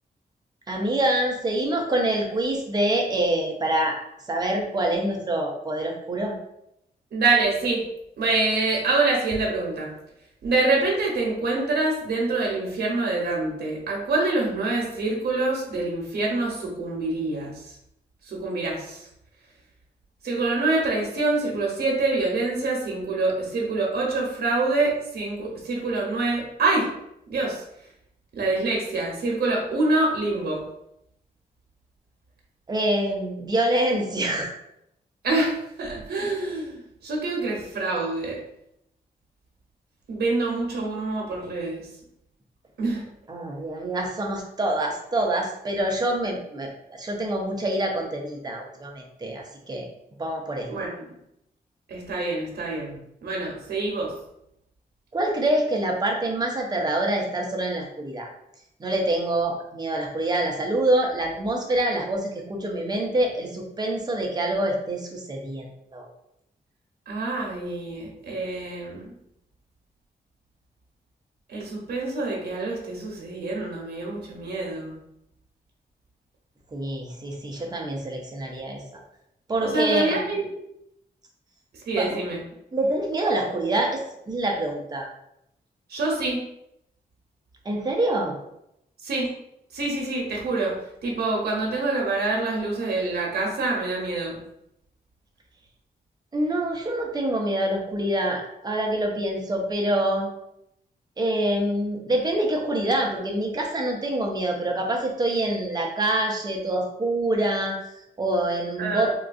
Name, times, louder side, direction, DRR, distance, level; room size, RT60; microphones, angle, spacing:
voice 1, 0.7-4.0 4.3-6.3 32.7-34.5 43.3-49.9 50.2-50.7 55.1-58.3 58.8-66.1 76.7-79.0 79.5-80.2 81.9-82.2 82.7-85.1 87.7-88.4 96.3-100.3 101.2-107.8 108.2-109.1, right 1 dB, 25° right, 0 dB, 0.6 m, -26 dB
voice 2, 7.1-7.8 8.2-9.9 10.4-17.7 18.3-19.1 20.2-26.9 27.3-27.6 28.3-30.6 35.2-38.4 40.1-41.9 42.8-43.0 50.7-51.1 51.9-53.0 53.2-54.1 67.1-69.1 71.5-75.0 79.6-80.5 81.9-82.4 85.9-86.4 89.0-89.3 89.7-90.8 91.0-94.4 108.8-109.1, right 3 dB, 80° right, -2 dB, 0.8 m, -26 dB
3.7 x 2.3 x 2.5 m, 0.79 s
wide cardioid pair, 140°, 17 cm